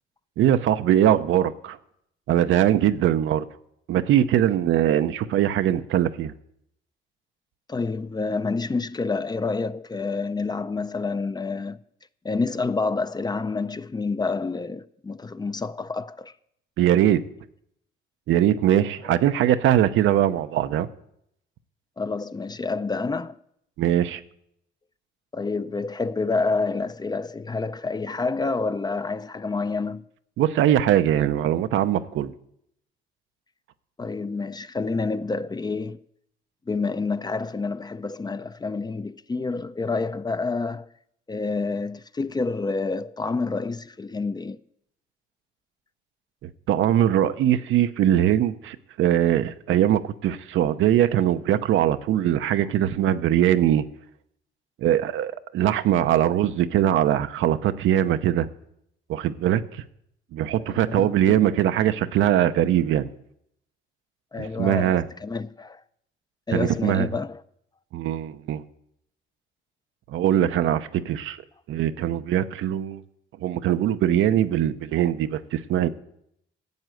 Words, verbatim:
ايه يا صاحبي، ايه اخبارك؟ انا زهقان جدا النهارده. ما تيجي كده ن- نشوف اي حاجه نتسلى فيها. طيب، آه، ما عنديش مشكلة. إيه رأيك آه، نلعب مثلا؟ آه، نسأل بعض أسئلة عامة، نشوف مين بقى المتف- المثقف أكتر. يا ريت. يا ريت، ماشي، عايزين حاجه سهله كده بقى مع بعض، ها؟ خلاص ماشي، أبدأ أنا. ماشي. طيب، تحب بقى الأسئلة أسئلها لك في أي حاجة ولا عايز حاجة معينة؟ بص، اي حاجه يعني معلومات عامه في كله. طيب ماشي، خلينا نبدأ بإيه. بما إنك عارف إن أنا بحب أسمع الأفلام الهندي كتير، إيه رأيك بقى؟ آه، تفتكر آه، الطعام الرئيسي في الهند إيه؟ الطعام الرئيسي في الهند. آه، ايام ما كنت في السعوديه كانوا بياكلوا على طول حاجه كده اسمها برياني. آه، لحمه على رز كده على خلطات ياما كده. واخد بالك؟ بيحطوا فيها توابل ياما كده، حاجه شكلها غريب يعني. أيوه اسمها كمان. كان أيوه، اسمها إيه اسمها بقى؟ مم. اقول لك انا افتكر. إيه، كانوا بياكلوا. هم كانوا بيقولوا برياني بال... بالهندي، بس اسمها إيه؟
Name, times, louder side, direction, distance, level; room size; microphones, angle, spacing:
voice 1, 0.4-1.8 2.3-3.4 3.9-6.3 16.8-17.2 18.3-20.9 23.8-24.2 30.4-32.3 46.4-53.8 54.8-58.5 59.1-59.8 60.3-63.1 64.4-65.1 66.5-67.1 67.9-68.6 70.1-71.4 71.7-73.0 73.4-75.9, right 11 dB, 80° right, 0.7 m, -21 dB
voice 2, 7.7-11.8 12.2-16.3 19.1-19.2 22.0-23.4 25.3-30.0 34.0-36.0 36.7-40.9 41.3-44.6 60.7-61.1 64.3-65.8 66.5-67.4, left 3 dB, 20° left, 0.5 m, -28 dB
10.5 x 8.0 x 7.7 m
cardioid pair, 90°, 20 cm